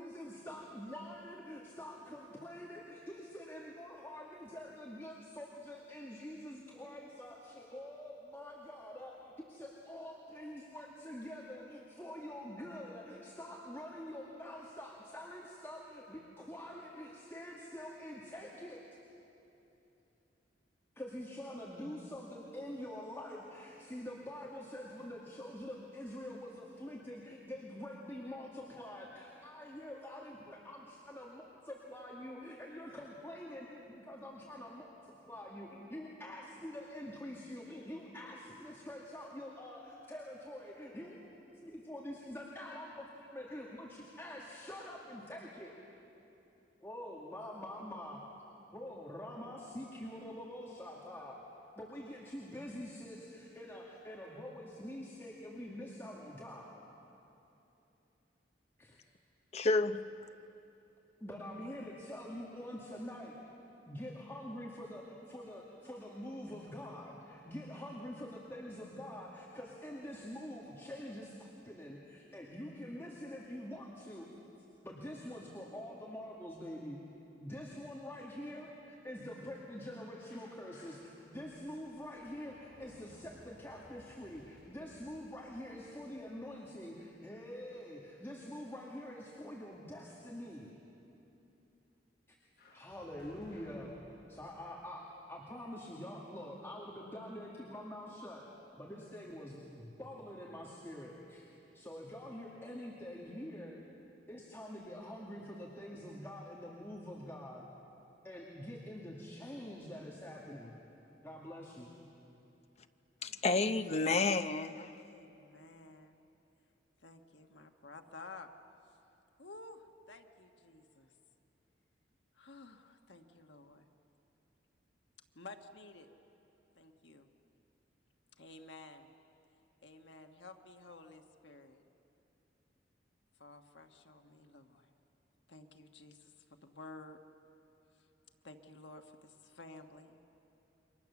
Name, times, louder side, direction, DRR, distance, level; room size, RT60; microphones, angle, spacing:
voice 1, 0.0-18.8 21.0-41.2 41.6-45.7 46.8-48.2 48.7-51.4 51.8-56.8 58.8-59.0 61.2-63.4 63.9-74.3 74.8-77.0 77.4-90.7 92.7-93.9 94.3-98.5 98.8-101.5 101.7-103.8 104.3-107.7 108.2-110.8 111.2-112.0, left 1 dB, 15° left, -4 dB, 2.2 m, -46 dB
voice 2, 59.5-60.0 113.2-114.9, left 3 dB, 35° left, 9 dB, 0.7 m, -30 dB
sound 1, 80.3-87.1 92.6-94.8, equal, 55° left, 7.9 m, -61 dB
voice 3, 114.9-116.3 117.0-118.5 119.4-121.1 122.3-123.8 125.3-126.1 126.7-127.3 128.4-129.1 129.8-131.8 133.4-134.9 135.5-136.3 136.6-137.2 138.0-138.1 138.4-140.2, left 3 dB, 75° left, 5 dB, 1.3 m, -53 dB
29.0 x 24.5 x 7.1 m, 2.9 s
head